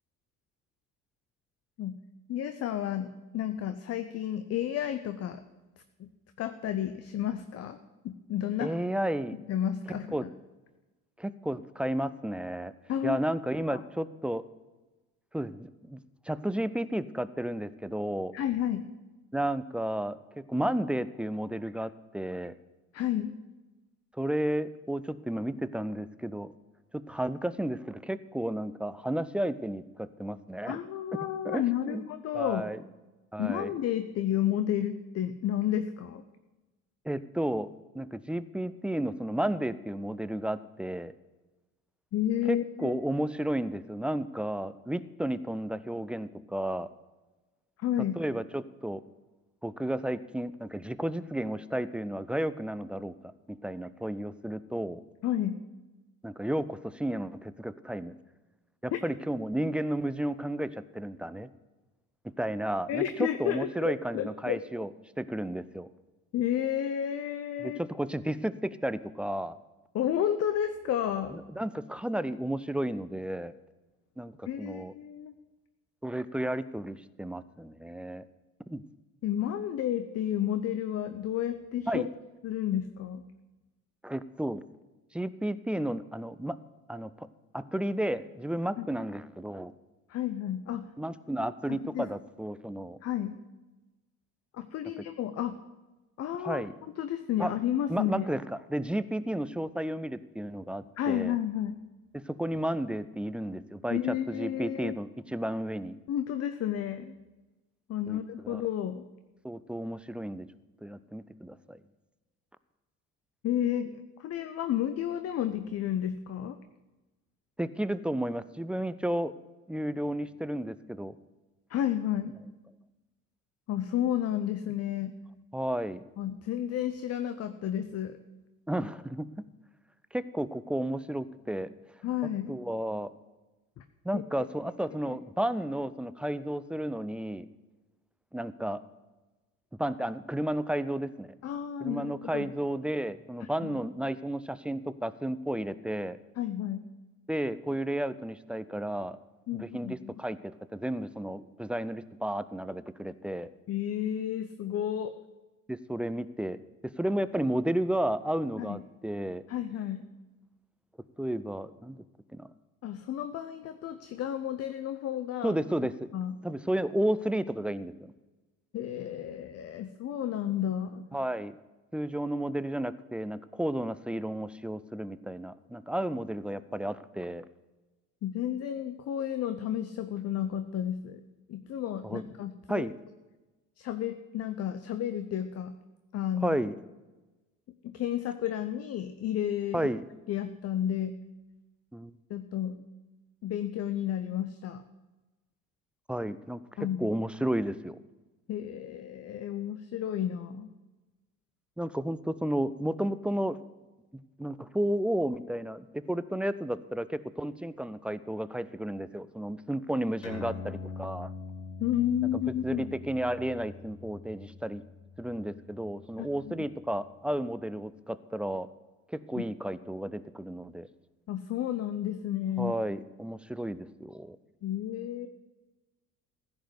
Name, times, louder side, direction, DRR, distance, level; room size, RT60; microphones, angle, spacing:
voice 1, 2.3-5.4 6.0-6.1 6.4-7.8 8.0-8.7 9.5-10.3 12.9-13.2 13.7-13.8 18.3-18.8 22.9-23.3 30.7-32.7 33.4-36.2 42.1-43.0 47.8-48.2 55.2-55.6 58.9-59.0 62.9-64.6 66.3-67.8 69.9-71.4 74.5-75.3 79.2-82.0 82.4-83.2 88.8-88.9 90.1-90.9 91.7-92.1 93.0-93.4 94.5-95.6 96.2-96.6 97.0-98.3 101.0-101.8 103.9-105.0 106.1-107.1 107.9-109.0 113.4-116.6 121.7-122.3 123.7-125.1 126.2-128.2 132.0-132.6 133.8-133.9 134.1-134.2 141.4-142.5 143.6-143.8 146.4-146.8 149.5-150.2 153.7-155.1 158.6-158.8 159.5-160.0 162.8-165.5 166.1-166.3 168.7-171.1 178.2-181.2 181.5-182.9 183.8-185.7 186.1-186.6 187.8-189.9 190.3-191.2 192.3-192.8 193.4-194.8 196.8-197.1 198.5-200.7 211.8-213.0 216.2-216.3 216.6-216.7 219.4-219.5 221.3-222.7 224.6-225.3, left 11 dB, 40° left, 10 dB, 0.7 m, -31 dB
voice 2, 8.6-9.4 10.1-10.3 11.2-12.7 13.0-14.4 15.3-16.0 16.3-18.3 19.3-22.5 24.2-26.5 26.9-30.8 31.1-32.0 32.3-32.8 33.3-33.8 37.0-41.1 42.5-46.9 48.2-49.0 49.6-53.1 53.5-55.0 56.2-58.1 58.8-61.5 62.4-64.9 65.2-65.9 67.6-69.6 71.3-73.5 74.2-74.9 76.0-78.2 78.7-78.8 81.9-82.1 84.0-84.6 85.1-86.6 86.9-87.3 87.5-89.7 91.0-93.0 95.0-95.1 96.4-96.7 97.4-97.5 97.9-101.4 102.1-106.0 108.1-108.6 109.4-110.5 110.8-111.8 117.6-119.3 119.7-121.2 125.5-126.0 128.7-129.3 130.1-131.8 132.5-133.1 134.0-137.5 138.3-138.8 139.8-141.3 141.8-146.2 147.3-149.2 149.5-153.5 155.7-156.6 156.8-159.4 161.2-162.0 162.3-162.5 165.4-166.1 166.4-168.1 171.1-171.6 171.9-177.5 182.0-182.2 182.7-183.0 186.4-186.7 189.7-190.1 191.9-192.1 196.1-198.0 201.8-203.6 204.1-211.3 212.3-214.8 215.2-218.7 219.1-220.9 222.6-224.4, right 1 dB, 5° right, 14 dB, 0.4 m, -32 dB
sound 1, 210.2-217.2, left 4 dB, 75° left, 2.0 m, -44 dB
15.0 x 5.4 x 7.8 m, 1.1 s
figure-of-eight pair, 60°, 40 cm